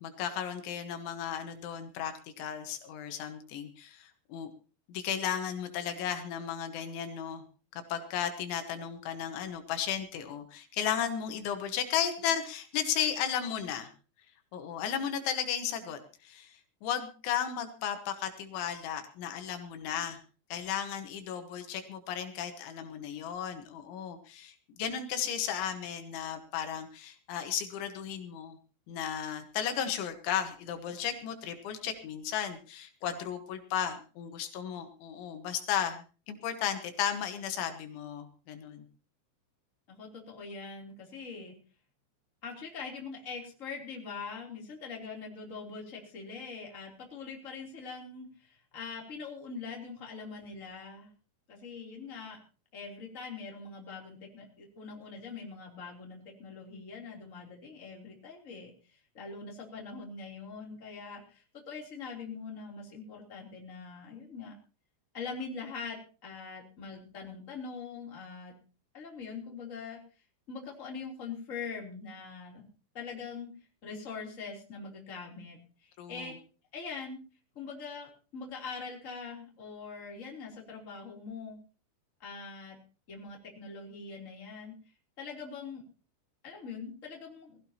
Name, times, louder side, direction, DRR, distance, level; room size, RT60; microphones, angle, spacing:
voice 1, 0.0-4.5 4.9-7.4 7.9-13.9 14.5-20.2 20.5-28.6 28.9-38.8 76.0-76.4, left 9 dB, 80° left, 7 dB, 3.8 m, -35 dB
voice 2, 39.9-41.5 42.4-51.1 51.5-52.4 52.7-64.5 65.1-68.5 68.9-70.0 70.5-72.7 72.9-73.5 73.8-76.4 76.7-77.2 77.5-81.6 82.2-82.8 83.1-84.7 85.2-85.8 86.4-87.6, left 5 dB, 20° left, -1 dB, 2.9 m, -43 dB
20.5 x 16.0 x 2.9 m, 0.36 s
omnidirectional pair, 5.4 m